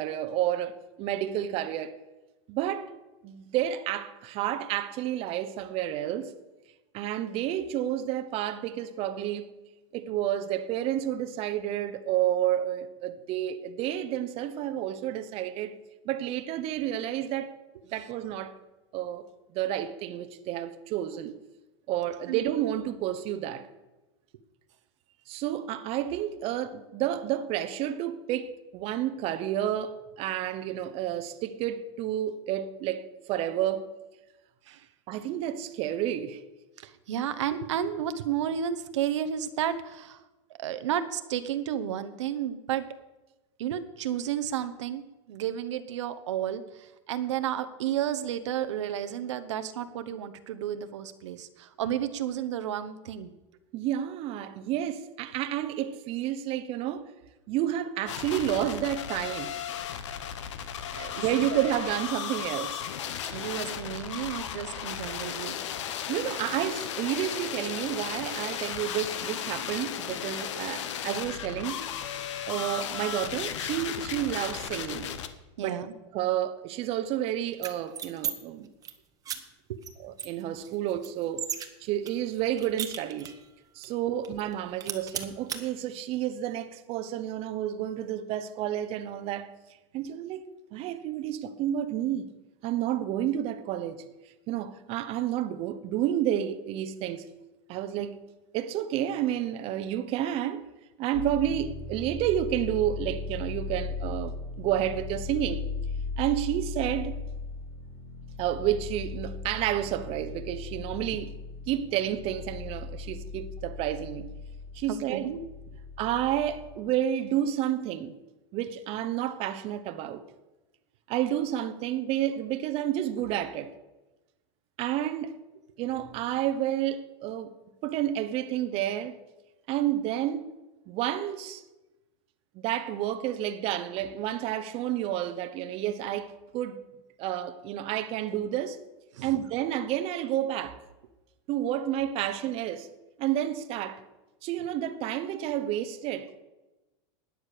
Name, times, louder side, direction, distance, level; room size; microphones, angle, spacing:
voice 1, 0.0-2.0 2.5-2.9 3.2-6.3 6.9-9.5 9.9-15.8 16.0-17.5 17.9-18.5 18.9-19.3 19.5-21.4 21.9-23.7 25.3-33.9 35.1-36.4 53.7-57.1 57.5-59.5 61.2-62.9 66.1-71.8 72.5-75.1 75.6-75.8 76.1-78.7 80.0-81.5 81.8-83.3 83.7-89.5 89.9-90.4 90.7-92.3 92.6-94.0 94.5-97.2 97.7-98.2 98.5-100.6 101.0-105.6 106.2-107.2 108.4-111.3 111.7-114.3 114.7-115.3 116.0-118.2 118.5-120.2 121.1-123.7 124.8-125.4 125.8-127.5 127.8-129.2 129.7-130.5 130.9-131.6 132.5-136.8 137.2-138.8 139.2-140.8 141.5-142.9 143.2-144.0 144.4-146.4, right 11 dB, 40° right, 1.0 m, -30 dB
voice 2, 36.8-40.2 40.6-42.9 43.6-45.0 45.3-53.3 60.9-61.5 63.3-65.6 75.6-75.9 79.7-79.8 115.1-115.4 139.2-139.3 144.6-144.7, right 10 dB, 85° right, 1.1 m, -32 dB
sound 1, 58.1-75.3, left 9 dB, 85° left, 1.2 m, -35 dB
sound 2, 77.5-78.3 78.6-78.9 79.2-79.4 79.8-79.9 80.2-81.7 82.0-83.5 83.8-83.9 84.2-84.5 84.8-85.6, right 9 dB, 25° right, 1.2 m, -35 dB
sound 3, 101.1-116.8, left 4 dB, 60° left, 4.8 m, -38 dB
13.0 x 9.5 x 6.7 m
supercardioid pair, 140°, 15 cm